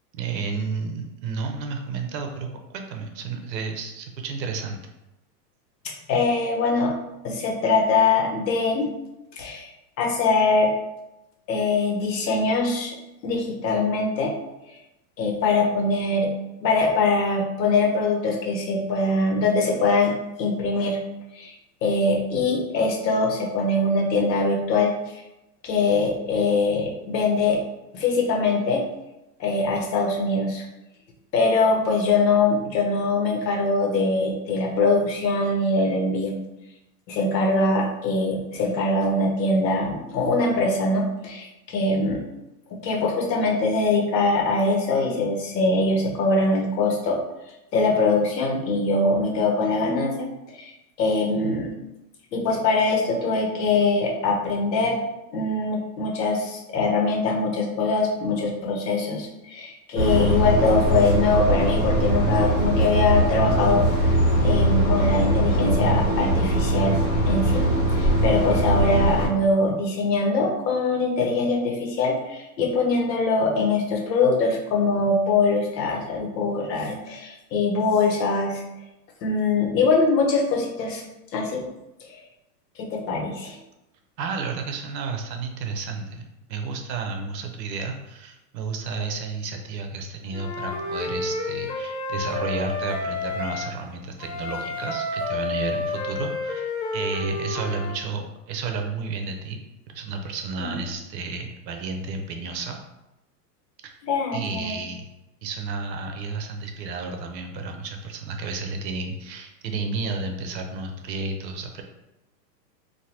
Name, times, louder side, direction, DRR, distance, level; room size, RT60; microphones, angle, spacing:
voice 1, 0.1-2.5 2.7-4.8 84.2-99.6 99.9-102.8 103.8-103.9 104.3-105.1 105.4-111.8, right 4 dB, 85° right, 4 dB, 0.7 m, -32 dB
voice 2, 6.1-6.9 7.2-8.9 9.4-9.7 10.0-10.7 11.5-13.0 13.2-14.3 15.2-16.3 16.6-21.0 21.3-21.5 21.8-25.2 25.6-27.6 27.9-28.8 29.4-30.6 31.3-36.3 37.1-42.2 42.7-47.2 47.7-50.3 50.5-50.7 51.0-51.7 52.3-55.0 55.3-64.1 64.4-67.0 67.3-67.7 67.9-78.6 79.2-81.0 81.3-81.6 82.1-82.2 82.8-83.6 100.6-100.8 104.0-104.7, left 3 dB, 85° left, 0 dB, 1.0 m, -23 dB
sound 1, 59.9-69.3, right 1 dB, 15° right, 0.6 m, -21 dB
Wind instrument woodwind instrument, 90.3-93.7 94.2-98.0, left 3 dB, 45° left, 0.6 m, -30 dB
3.2 x 2.2 x 2.8 m, 0.94 s
supercardioid pair, 170°, 49 cm